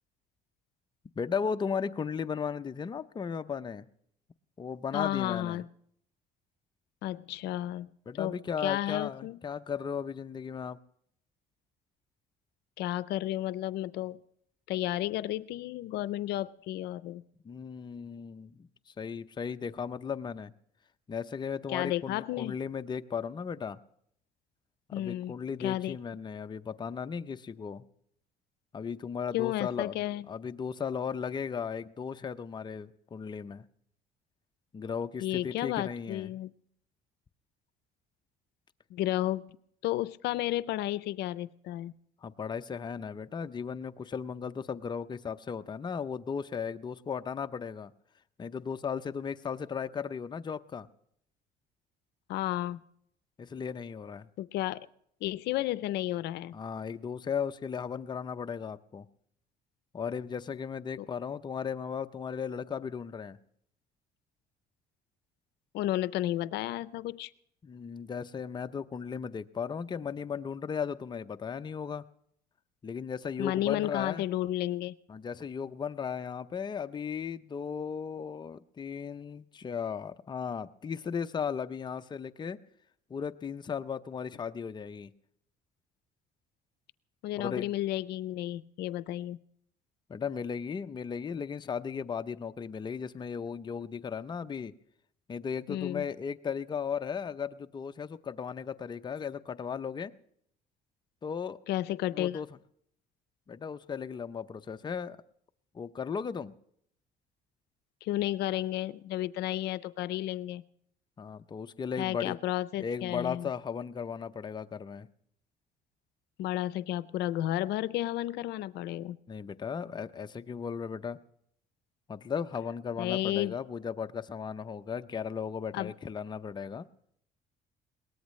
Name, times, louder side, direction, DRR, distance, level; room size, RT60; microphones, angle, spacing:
voice 1, 1.2-3.9 4.6-5.6 8.1-10.8 17.4-18.7 19.0-20.5 21.1-23.8 24.9-27.8 28.7-33.6 34.7-36.3 42.2-47.9 48.4-50.9 53.4-54.3 56.5-59.1 59.9-63.4 67.6-72.0 72.8-74.2 75.1-82.6 83.1-85.1 87.4-87.7 90.1-94.7 95.3-100.1 101.2-101.6 102.1-102.5 103.5-105.2 105.7-106.5 111.2-112.4 112.8-115.1 119.3-121.2 122.1-126.9, left 6 dB, 25° left, 10 dB, 0.6 m, -36 dB
voice 2, 4.9-5.7 7.0-9.4 12.8-14.2 14.7-17.2 21.7-22.6 24.9-26.0 29.3-30.2 35.2-36.5 38.9-39.5 39.8-41.9 52.3-52.8 54.4-54.9 55.2-56.5 61.0-61.1 65.7-67.3 73.4-74.9 87.2-89.4 95.7-96.1 101.7-102.4 108.0-110.6 112.0-113.5 116.4-119.2 123.0-123.6 125.7-125.9, left 14 dB, 80° left, 17 dB, 0.5 m, -32 dB
22.0 x 18.5 x 3.2 m, 0.67 s
cardioid pair, 110°, 17 cm